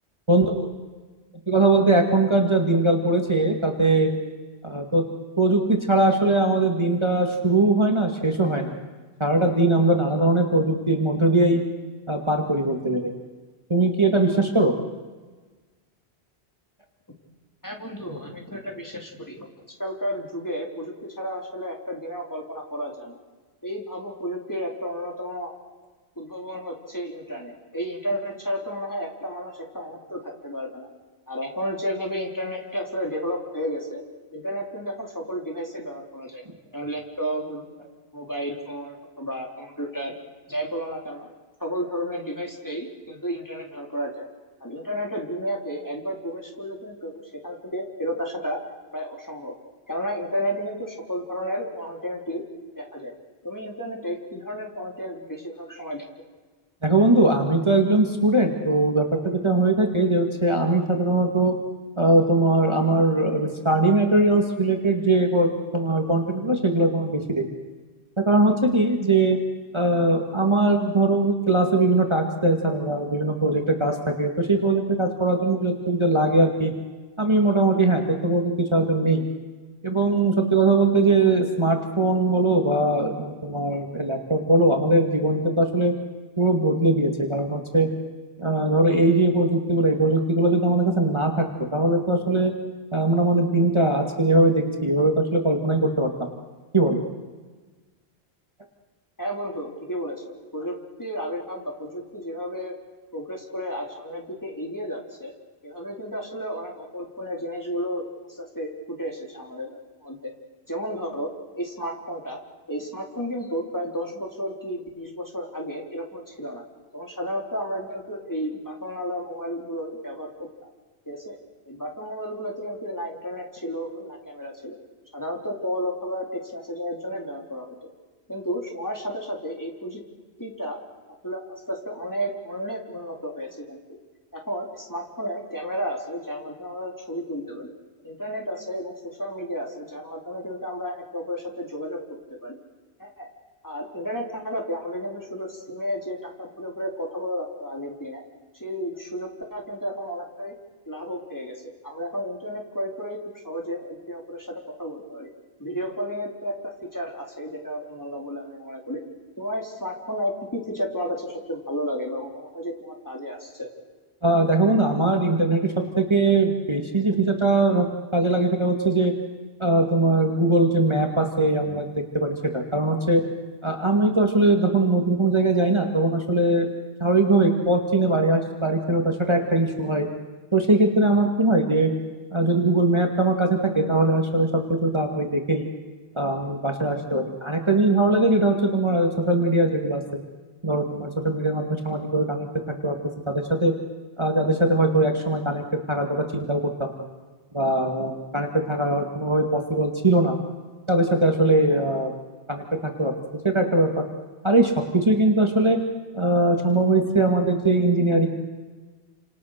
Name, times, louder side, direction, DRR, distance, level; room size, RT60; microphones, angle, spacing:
voice 1, 0.3-0.7 1.5-4.1 4.6-5.0 5.4-8.7 9.2-11.6 12.1-13.1 13.7-14.8 56.8-61.5 62.0-67.4 68.2-69.4 69.7-76.7 77.2-79.2 79.8-85.9 86.4-87.9 88.4-91.5 91.7-92.5 92.9-96.1 96.7-97.0 164.2-169.1 169.6-171.9 172.1-173.2 173.6-176.7 177.0-180.1 180.5-181.9 182.3-185.7 186.2-190.0 190.6-192.9 193.3-193.7 194.2-197.0 197.5-200.3 200.9-202.1 202.5-202.6 203.0-203.1 203.4-203.9 204.4-205.8 206.1-208.3, right 2 dB, 25° right, 2 dB, 2.3 m, -21 dB
voice 2, 17.6-23.2 23.6-25.5 26.2-30.9 31.3-34.0 34.3-36.4 36.7-37.7 38.1-40.1 40.5-41.3 41.6-44.3 44.6-47.1 47.4-48.6 48.9-49.5 49.9-52.4 52.8-53.1 53.4-56.1 99.2-102.7 103.1-105.3 105.6-108.0 108.3-110.3 110.7-112.4 112.7-116.6 116.9-120.5 121.1-121.4 121.7-124.8 125.1-127.9 128.3-130.0 130.4-130.8 131.2-133.8 134.3-137.7 138.0-138.9 139.2-142.6 143.0-143.3 143.6-148.2 148.5-150.5 150.9-153.2 153.4-155.3 155.6-156.5 156.9-159.0 159.4-163.7, equal, 15° left, 0 dB, 3.9 m, -32 dB
30.0 x 27.0 x 6.7 m, 1.4 s
omnidirectional pair, 1.1 m